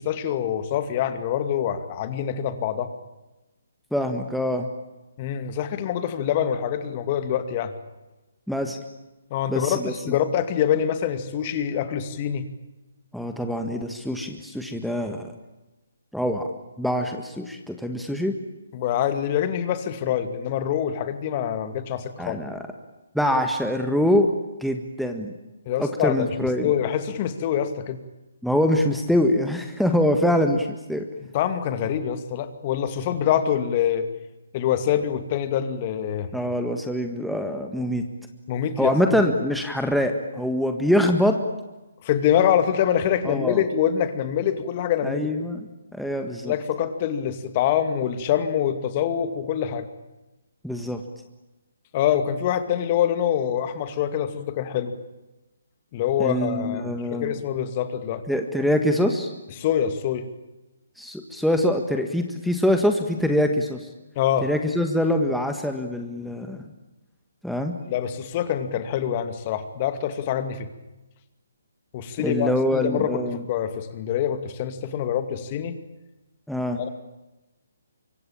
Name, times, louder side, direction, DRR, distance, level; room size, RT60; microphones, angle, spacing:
voice 1, 0.0-2.9 5.2-7.7 9.3-12.5 18.7-22.4 25.7-28.0 31.2-34.1 34.5-36.3 38.5-39.2 42.0-45.3 46.4-49.9 51.9-54.9 55.9-58.2 59.6-60.3 64.2-64.5 67.9-70.7 71.9-75.8 76.8-76.9, left 9 dB, 35° left, 9 dB, 2.3 m, -25 dB
voice 2, 3.9-4.7 8.5-8.8 9.5-9.9 13.1-15.3 16.1-16.5 16.8-18.4 22.2-22.6 23.1-24.3 24.6-25.3 25.8-26.7 28.4-31.0 36.3-38.1 38.8-41.4 43.3-43.6 45.0-45.6 45.9-46.5 50.6-51.0 56.2-57.4 58.3-59.3 61.0-63.9 64.4-66.7 67.4-67.7 72.2-73.4 76.5-76.8, left 1 dB, ahead, 3 dB, 1.7 m, -24 dB
25.0 x 23.5 x 8.8 m, 1.0 s
hypercardioid pair, 150°, 0 cm